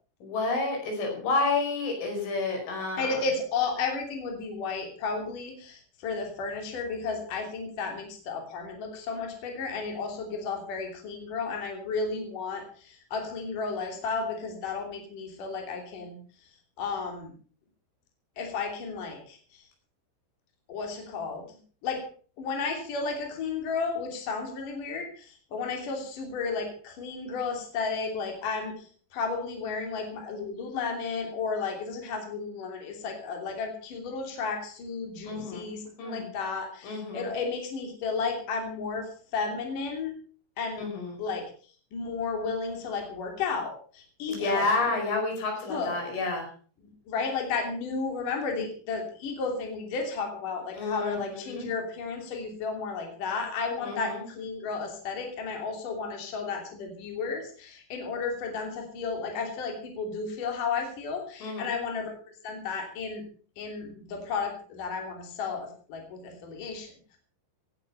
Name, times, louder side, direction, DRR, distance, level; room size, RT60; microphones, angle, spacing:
voice 1, 0.2-3.2 35.2-35.7 36.0-36.3 36.8-37.3 40.8-41.2 44.3-46.5 50.7-51.6 53.8-54.2 61.4-61.7, left 3 dB, 85° left, 2 dB, 7.6 m, -30 dB
voice 2, 3.0-16.2 16.8-17.3 18.4-19.6 20.7-21.5 21.8-22.0 22.4-40.2 40.6-40.9 41.2-41.5 41.9-45.0 45.7-45.9 47.1-62.1 62.4-63.2 63.6-66.9, left 4 dB, 45° left, 3 dB, 4.3 m, -33 dB
17.0 x 10.5 x 5.7 m, 0.43 s
omnidirectional pair, 5.5 m